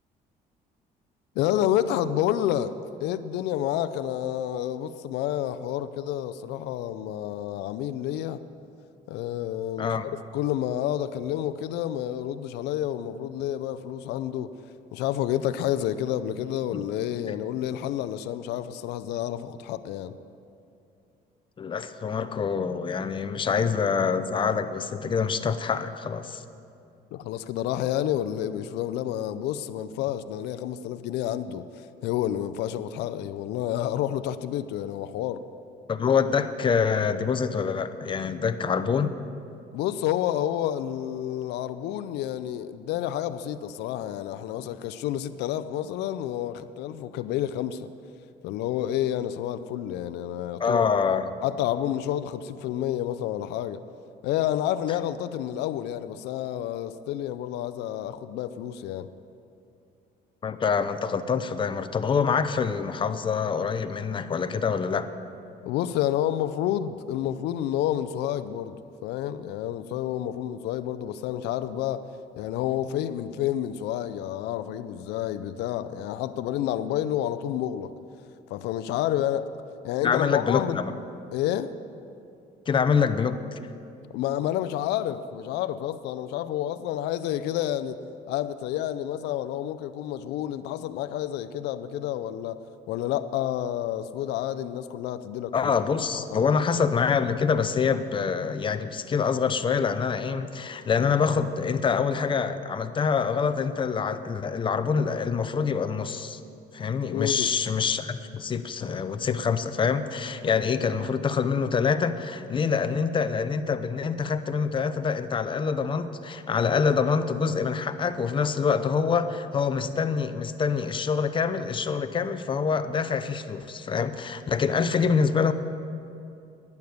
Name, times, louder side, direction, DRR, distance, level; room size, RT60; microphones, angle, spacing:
voice 1, 1.4-2.7 3.0-8.4 9.1-14.5 14.9-20.2 27.1-35.4 39.7-47.9 48.4-50.8 51.4-53.8 54.2-59.1 65.6-72.1 72.4-77.9 78.5-79.5 79.8-80.8 81.3-81.8 84.1-88.0 88.3-92.6 92.9-95.7 96.1-96.4 107.1-107.5, left 11 dB, 85° left, 12 dB, 0.5 m, -29 dB
voice 2, 21.6-26.4 35.9-39.1 50.6-51.3 60.4-65.1 80.0-80.9 82.7-83.6 95.5-106.4 106.7-125.5, left 6 dB, 30° left, 10 dB, 0.6 m, -26 dB
11.5 x 9.5 x 7.0 m, 2.6 s
cardioid pair, 110°, 17 cm